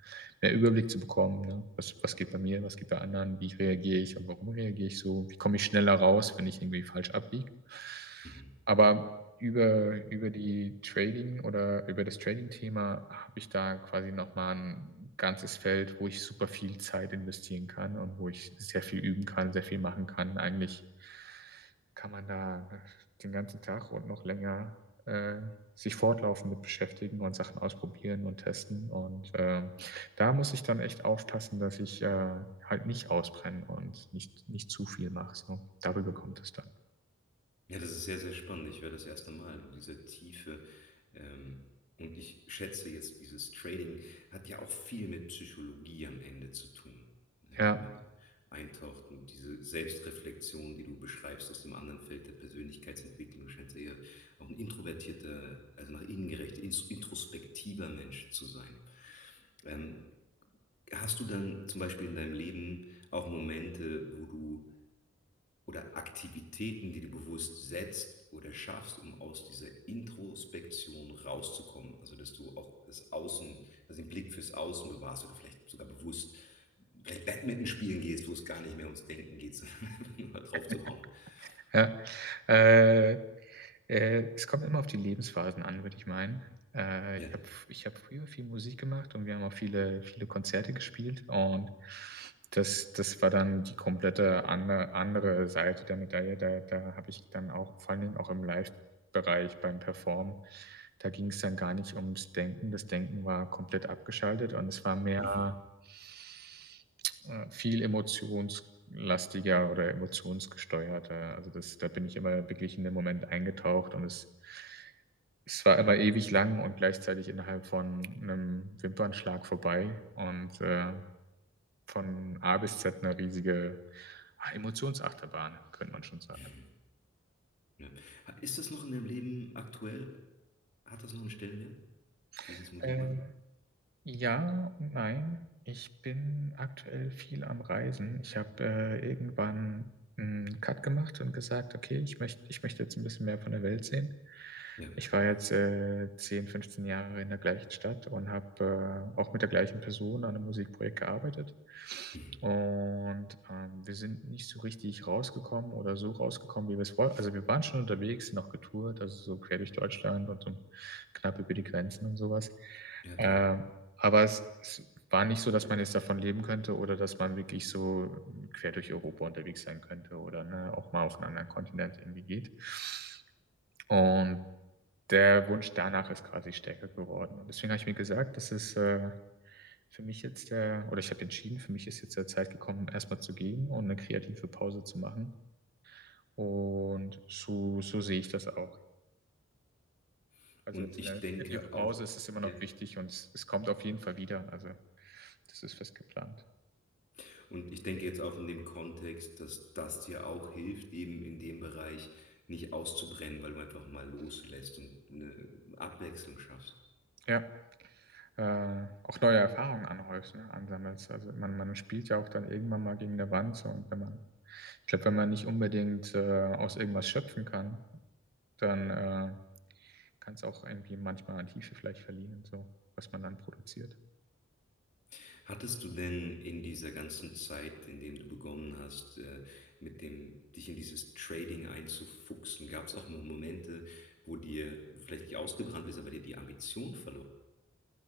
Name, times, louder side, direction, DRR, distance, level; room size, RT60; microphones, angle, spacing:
voice 1, 0.0-7.4 7.7-8.4 8.7-9.1 9.4-21.7 22.0-22.9 23.2-24.7 25.1-25.5 25.8-36.7 47.5-47.8 81.4-83.2 83.5-86.4 86.7-87.2 87.5-98.7 99.1-105.5 105.9-108.6 108.9-114.9 115.5-121.0 121.9-126.4 132.3-133.3 134.0-135.4 135.7-139.9 140.2-152.2 152.4-163.6 164.0-164.8 165.1-173.2 173.9-174.4 175.1-179.1 179.5-185.3 185.9-188.7 190.8-191.2 191.7-194.7 195.0-195.9 196.2-196.4 207.3-207.4 208.1-214.2 214.5-217.8 218.6-219.4 220.2-222.7 223.0-223.4 223.8-223.9, right 2 dB, 50° right, 13 dB, 1.5 m, -33 dB
voice 2, 37.7-41.6 42.0-47.1 47.4-47.9 48.2-60.0 60.9-64.6 65.7-76.6 76.9-81.6 87.2-87.3 105.2-105.4 126.3-126.6 127.8-130.2 130.9-131.7 132.4-133.2 144.8-144.9 152.1-152.4 163.0-163.4 190.4-191.9 192.4-192.6 197.2-206.7 225.1-237.2, left 2 dB, 40° left, 5 dB, 4.2 m, -43 dB
30.0 x 18.0 x 9.8 m, 0.93 s
head